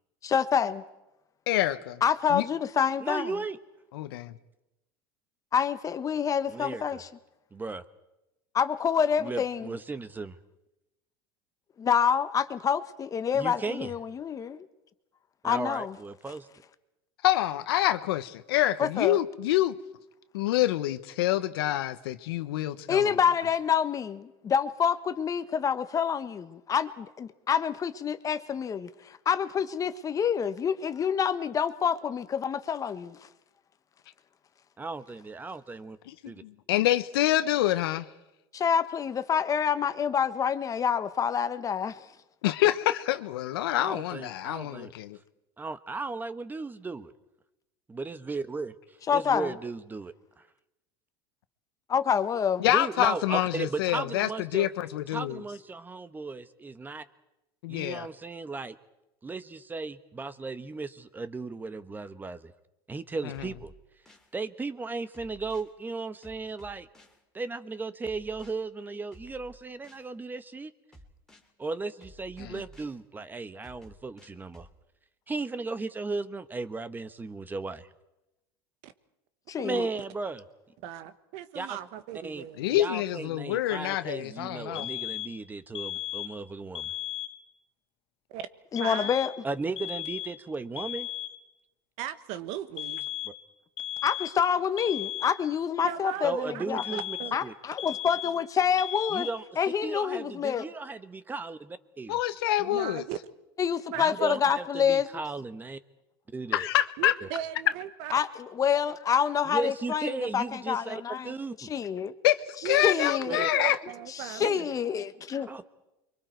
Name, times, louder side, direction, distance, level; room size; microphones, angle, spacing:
voice 1, 0.2-0.8 2.0-3.3 5.5-7.1 8.5-9.7 11.8-14.6 15.4-15.9 18.8-19.2 22.9-33.2 38.5-42.1 49.1-49.5 51.9-52.7 79.5-79.9 88.7-89.3 94.0-96.8 97.3-99.3 99.6-100.7 103.6-105.2 108.1-108.3 108.6-111.3 111.6-112.1 112.8-113.5 114.2-115.5, left 7 dB, 30° left, 1.2 m, -27 dB
voice 2, 1.5-2.0 2.3-2.4 3.9-4.3 17.2-19.8 20.3-23.1 36.1-38.1 42.4-45.2 52.6-55.4 57.6-58.1 63.2-63.5 72.4-72.6 82.6-84.9 102.1-103.0 106.5-107.1 112.2-113.8, left 14 dB, 85° left, 1.1 m, -27 dB
voice 3, 3.0-3.6 6.5-7.0 7.5-7.8 9.2-10.3 13.3-13.9 15.4-16.5 34.8-36.0 36.3-36.4 43.8-44.9 45.6-47.1 47.9-48.7 49.1-50.4 52.7-54.7 55.1-57.0 57.7-58.8 59.2-62.5 62.9-63.7 64.3-66.9 67.3-70.7 71.6-74.7 75.3-77.9 79.6-80.4 81.5-81.8 82.2-82.5 82.7-86.9 89.4-91.1 96.2-97.5 99.1-102.2 104.0-105.8 106.3-106.7 107.2-107.3 109.4-111.7 113.3-113.5 114.4-114.5 115.5-115.6, right 3 dB, 15° right, 1.1 m, -36 dB
sound 1, 63.3-64.3 65.1-65.7 66.2-67.2 68.0-68.5 69.1-70.1 70.9-71.5 72.0-73.0 73.6-74.7, right 1 dB, 5° left, 2.8 m, -53 dB
voice 4, 79.6-80.0 80.8-82.6 88.3-88.4 88.8-89.2 92.0-93.1 95.8-97.4 102.6-103.2 103.9-104.4 107.0-108.1 108.8-108.9 112.6-114.7, right 11 dB, 65° right, 1.4 m, -37 dB
sound 2, 84.7-85.4 85.7-86.4 86.7-87.4 88.8-89.4 89.8-90.4 90.8-91.4 92.8-93.4 93.8-94.4 94.8-95.4 96.8-97.5 97.8-98.4 98.8-99.4, left 12 dB, 50° left, 1.3 m, -36 dB
29.5 x 24.0 x 4.6 m
supercardioid pair, 120°, 12 cm